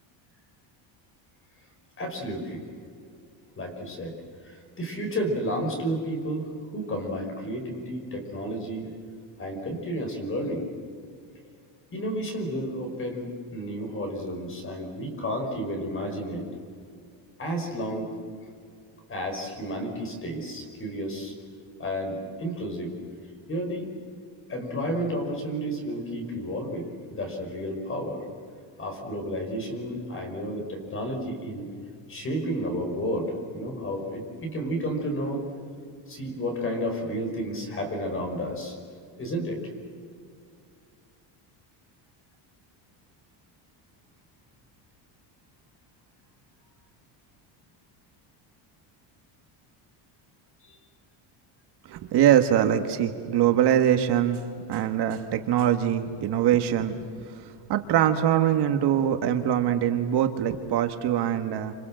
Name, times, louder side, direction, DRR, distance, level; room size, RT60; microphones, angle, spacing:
voice 1, 2.0-2.6 3.5-4.1 4.4-8.9 9.4-10.7 11.9-16.4 17.4-18.1 19.1-21.4 21.8-22.9 23.5-23.9 24.5-28.2 28.8-31.7 32.1-35.4 36.1-38.8 39.2-39.6 50.6-50.8, equal, 25° left, 3 dB, 5.4 m, -31 dB
voice 2, 51.8-54.4 54.7-61.7, right 10 dB, 50° right, 7 dB, 1.6 m, -23 dB
28.0 x 27.5 x 7.6 m, 2.2 s
cardioid pair, 175°, 50 cm